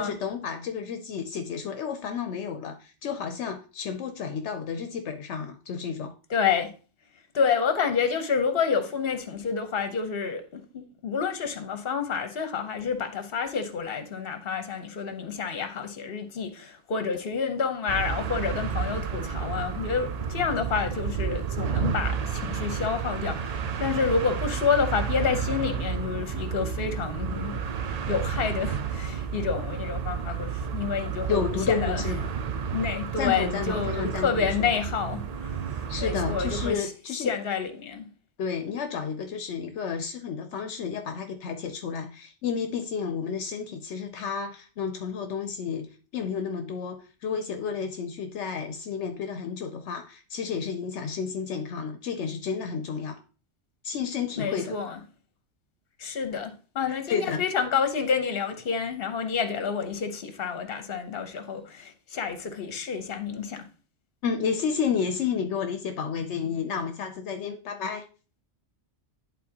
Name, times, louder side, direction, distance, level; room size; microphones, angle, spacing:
voice 1, 0.0-6.1 31.3-32.3 33.2-34.7 35.9-37.4 38.4-53.2 53.8-54.7 56.9-57.4 64.2-68.0, left 6 dB, 80° left, 0.9 m, -31 dB
voice 2, 6.3-6.7 7.3-27.6 28.1-32.0 32.7-35.5 36.0-36.9 37.2-38.1 54.4-55.0 56.0-63.7, left 6 dB, 55° left, 1.1 m, -29 dB
sound 1, 17.9-36.7, right 7 dB, 65° right, 0.4 m, -31 dB
11.0 x 3.8 x 2.9 m
omnidirectional pair, 1.2 m